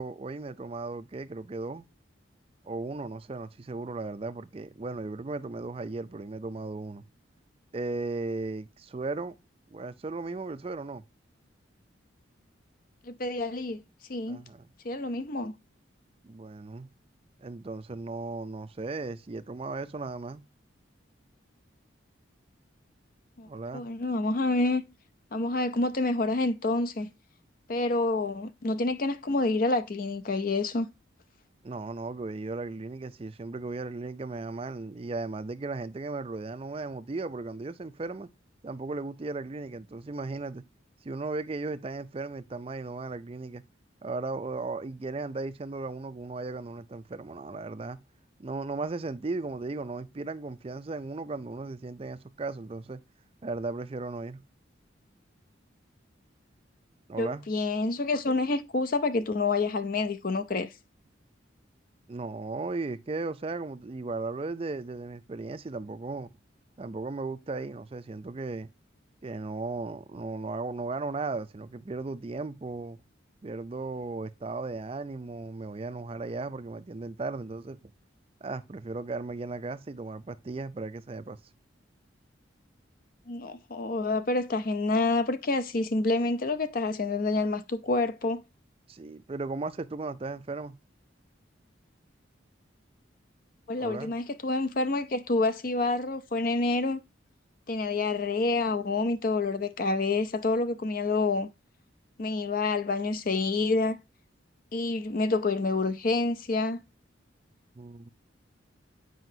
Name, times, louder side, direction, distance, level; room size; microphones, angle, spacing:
voice 1, 0.0-1.8 2.6-7.1 7.7-9.4 9.7-11.0 14.3-14.7 16.2-16.9 17.4-20.4 23.4-23.8 31.6-38.3 38.6-40.6 41.0-43.6 44.0-48.0 48.4-53.0 53.4-54.4 57.1-57.4 62.1-66.3 66.8-68.7 69.2-73.0 73.4-77.8 78.4-81.4 88.9-90.8 93.8-94.1 107.8-108.1, right 3 dB, 30° right, 0.4 m, -36 dB
voice 2, 13.0-13.8 14.1-14.4 14.8-15.5 23.4-24.8 25.3-27.1 27.7-30.9 57.2-60.7 83.3-88.4 93.7-97.0 97.7-101.5 102.2-104.0 104.7-106.8, left 3 dB, 45° left, 0.5 m, -28 dB
7.8 x 4.9 x 2.7 m
head